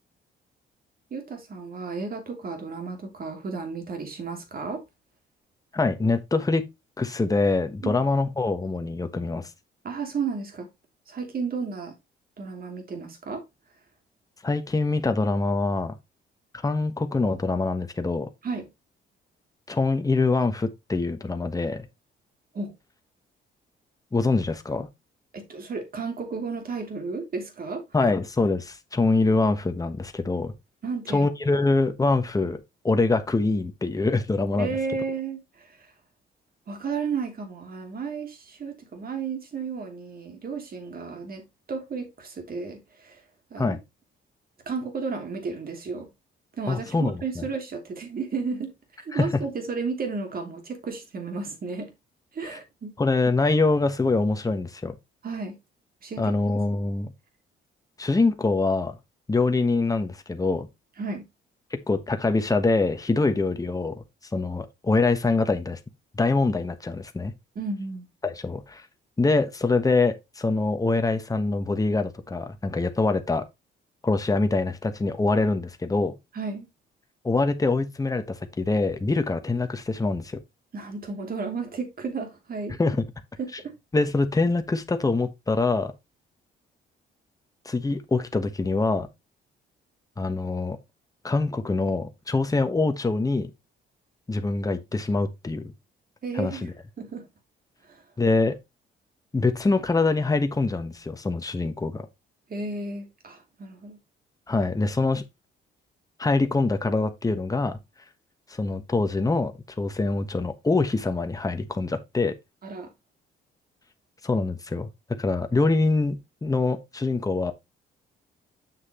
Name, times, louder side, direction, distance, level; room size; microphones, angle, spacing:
voice 1, 1.1-4.8 7.8-8.0 9.8-10.7 11.1-11.9 12.4-13.4 18.4-18.7 22.5-22.7 25.3-27.8 30.8-31.3 34.6-35.8 36.7-43.2 43.5-43.8 44.7-46.1 46.6-48.7 49.0-51.9 52.3-52.9 55.2-55.6 56.0-56.4 61.0-61.2 67.5-68.0 76.3-76.7 80.7-82.8 83.4-83.7 96.2-96.7 97.0-97.3 97.9-98.0 102.5-104.0 112.6-112.9, right 4 dB, 45° right, 3.0 m, -33 dB
voice 2, 5.7-6.6 7.0-9.5 14.4-15.9 16.6-18.3 19.7-21.9 24.1-24.9 27.9-30.5 31.1-32.6 32.8-34.8 43.6-43.8 46.7-47.2 49.1-49.4 52.5-52.6 53.0-55.0 56.2-57.1 58.0-59.0 59.3-60.7 61.7-64.0 64.3-65.8 66.2-67.3 68.2-68.9 69.2-73.4 74.0-76.1 77.2-80.4 82.8-83.0 83.9-85.9 87.6-89.1 90.2-90.8 91.2-93.5 94.3-95.7 96.3-96.7 98.2-98.6 99.3-102.1 104.5-105.2 106.2-107.8 108.5-109.5 109.8-112.3 114.2-114.9 115.2-117.5, left 3 dB, 15° left, 1.2 m, -24 dB
7.6 x 6.5 x 3.0 m
cardioid pair, 90°, 20 cm